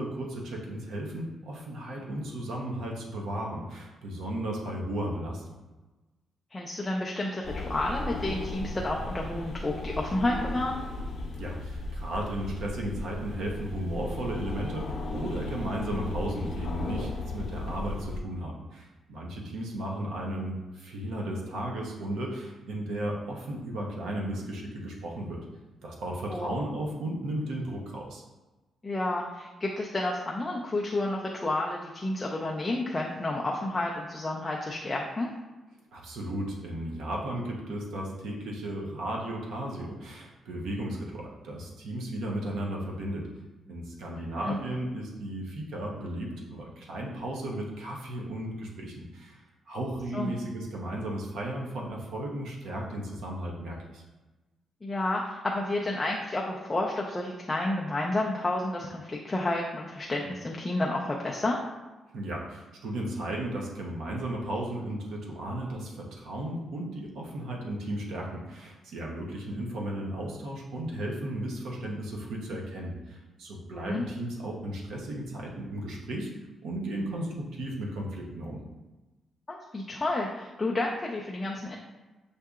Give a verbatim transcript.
Kurze Check-ins helfen, Offenheit und Zusammenhalt zu bewahren, besonders bei hoher Belastung. Kennst du denn bestimmte Rituale, mit denen Teams dann auch unter hohem Druck die Offenheit bewahren? Ja, gerade in stressigen Zeiten helfen humorvolle Elemente oder gemeinsame Pausen, die nichts mit der Arbeit zu tun haben. Manche Teams machen einen Fehler des Tagesrunde, in der offen über kleine Missgeschicke gesprochen wird. Das baut Oh. Vertrauen auf und nimmt den Druck raus. Ja, gibt es denn aus anderen Kulturen noch Rituale, die Teams auch übernehmen könnten, um Offenheit und Zusammenhalt zu stärken? Absolut. In Japan gibt es das tägliche Radio Tasio, Bewegungsritual, das Teams wieder miteinander verbindet. In Mhm. Skandinavien ist die Fika beliebt, aber Kleinpause mit Kaffee und Gesprächen. Auch So. regelmäßiges gemeinsames Feiern von Erfolgen stärkt den Zusammenhalt merklich. Ja, aber wird denn eigentlich auch erforscht, ob solche kleinen gemeinsamen Pausen das Konfliktverhalten und Verständnis im Team dann auch verbessern? Ja, Studien zeigen, dass gemeinsame Pausen und Rituale das Vertrauen und die Offenheit im Team stärken. Sie ermöglichen informellen Austausch und helfen, Missverständnisse früh zu erkennen. So bleiben Mhm. Teams auch in stressigen Zeiten im Gespräch und gehen konstruktiv mit Konflikten um. Ach, wie toll. Du, danke dir für die ganzen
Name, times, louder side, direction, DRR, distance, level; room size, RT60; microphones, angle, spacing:
voice 1, 0.0-5.5 11.4-25.4 25.8-28.2 35.9-43.3 43.7-54.0 62.1-76.3 76.6-78.6, right 1 dB, 80° right, -1 dB, 0.8 m, -35 dB
voice 2, 6.5-10.8 26.3-26.5 28.8-35.3 44.4-44.6 50.1-50.3 54.8-61.6 73.8-74.0 79.5-81.8, left 2 dB, 15° left, -1 dB, 0.3 m, -30 dB
sound 1, 7.4-18.2, left 2 dB, 60° left, 0.6 m, -36 dB
6.5 x 2.7 x 2.4 m, 1.1 s
wide cardioid pair, 175°, 0 cm